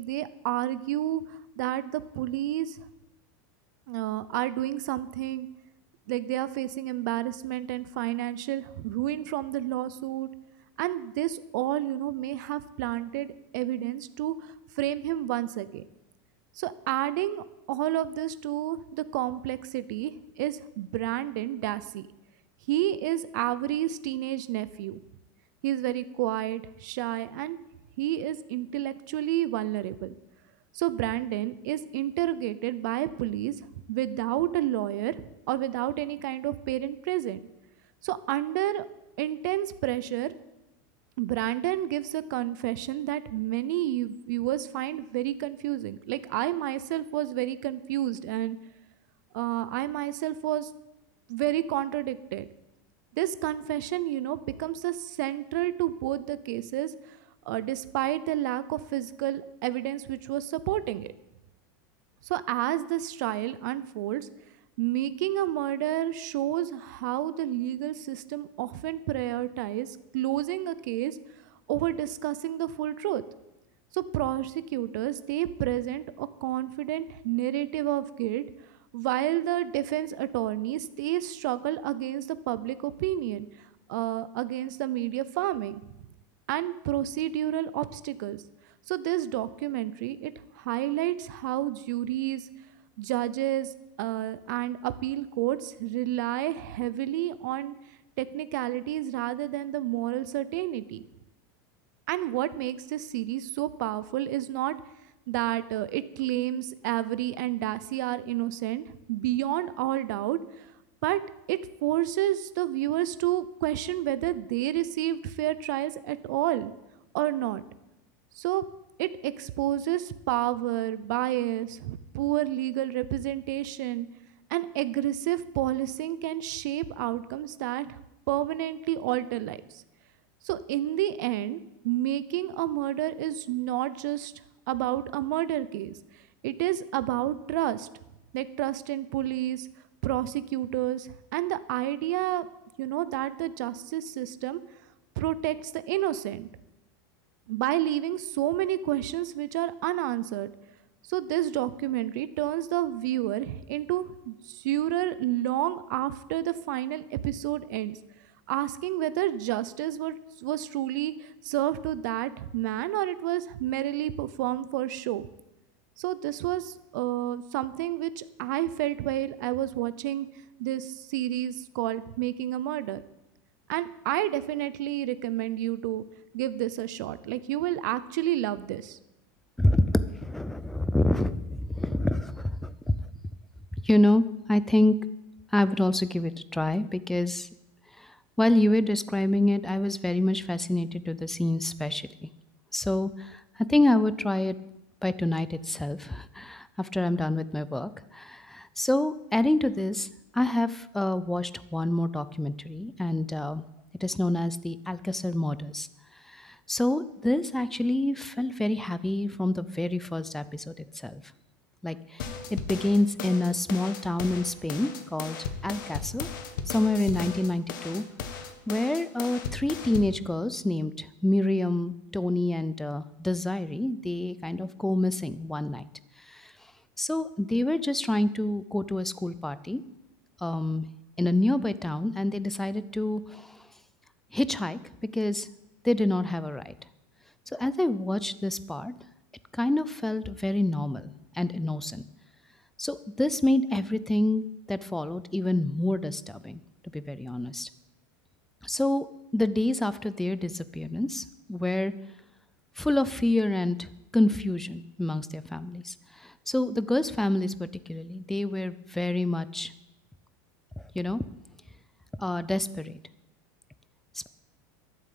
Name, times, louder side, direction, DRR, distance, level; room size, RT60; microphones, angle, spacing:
voice 1, 0.0-2.8 3.9-5.5 6.1-10.3 10.8-15.8 16.6-22.1 22.7-25.0 25.6-27.6 28.0-30.1 30.7-33.5 33.9-37.4 38.0-38.8 39.2-40.3 41.2-48.6 49.3-50.7 51.3-52.5 53.2-56.9 57.5-61.1 62.3-64.3 64.8-69.9 70.1-71.2 71.7-73.2 73.9-78.4 78.9-83.5 83.9-85.8 86.5-88.4 88.9-92.5 93.0-93.7 94.0-97.7 98.2-101.1 102.1-104.8 105.3-110.4 111.0-111.2 111.5-116.7 117.1-117.6 118.4-118.6 119.0-124.1 124.5-128.0 128.3-129.8 130.4-131.6 131.8-134.3 134.7-136.0 136.4-137.9 138.3-139.7 140.0-142.5 142.8-144.6 145.2-146.5 147.5-150.5 151.1-158.0 158.5-160.2 160.4-165.3 166.0-170.3 170.6-173.0 173.7-176.0 176.3-179.0, right 14 dB, 70° right, 15 dB, 0.7 m, -30 dB
voice 2, 179.6-182.7 183.8-184.9 185.5-187.5 188.0-192.3 192.7-194.5 195.0-200.1 200.3-203.6 204.0-205.9 206.3-211.2 211.8-215.4 215.6-216.3 216.7-218.0 218.7-225.8 226.3-226.5 227.0-229.8 230.4-230.9 231.2-233.6 234.3-234.8 235.1-235.5 235.8-236.7 237.5-238.9 239.5-242.0 242.8-244.4 244.7-246.6 246.9-247.7 248.6-249.1 249.3-251.9 252.8-255.9 256.2-259.7 261.0-261.2 262.2-262.9, left 1 dB, 5° left, 15 dB, 0.4 m, -27 dB
sound 1, 212.2-220.2, left 6 dB, 85° left, 1.5 m, -36 dB
12.5 x 7.5 x 8.6 m, 0.91 s
supercardioid pair, 155°, 10 cm